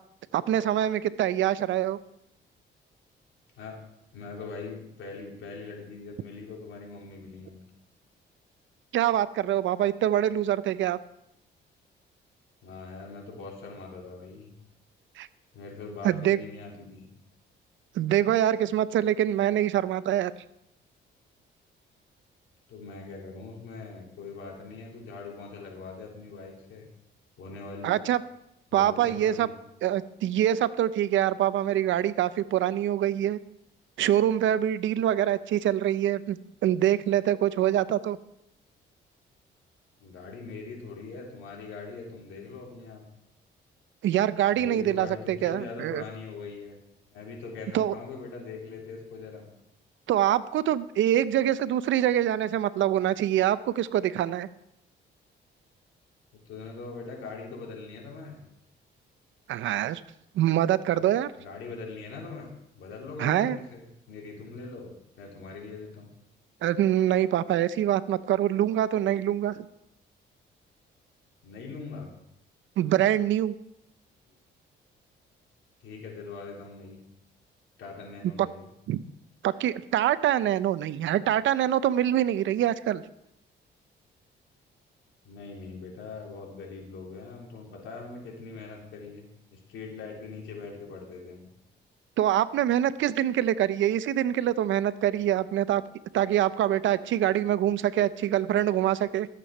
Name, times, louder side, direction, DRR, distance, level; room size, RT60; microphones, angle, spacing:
voice 1, 0.3-2.0 8.9-11.0 15.2-15.3 16.0-16.4 17.9-20.3 27.8-28.2 28.7-29.5 29.8-33.4 34.0-38.2 44.0-46.0 47.7-47.9 50.1-54.5 59.5-60.0 60.3-61.3 63.2-63.6 66.6-69.7 72.8-73.5 78.4-78.5 78.9-79.0 79.4-83.0 92.2-95.8 96.1-99.3, right 11 dB, 75° right, 16 dB, 0.6 m, -25 dB
voice 2, 4.1-7.6 12.6-14.5 15.5-17.1 22.7-26.9 27.4-28.0 28.7-29.5 40.0-43.1 44.5-46.7 47.1-49.5 56.5-58.4 60.9-61.0 61.4-62.5 62.7-63.8 64.1-66.1 71.4-72.1 74.3-74.4 75.8-77.0 77.8-78.7 85.3-91.5, left 4 dB, 75° left, -1 dB, 3.5 m, -42 dB
13.0 x 7.6 x 5.4 m, 0.81 s
cardioid pair, 90°, 20 cm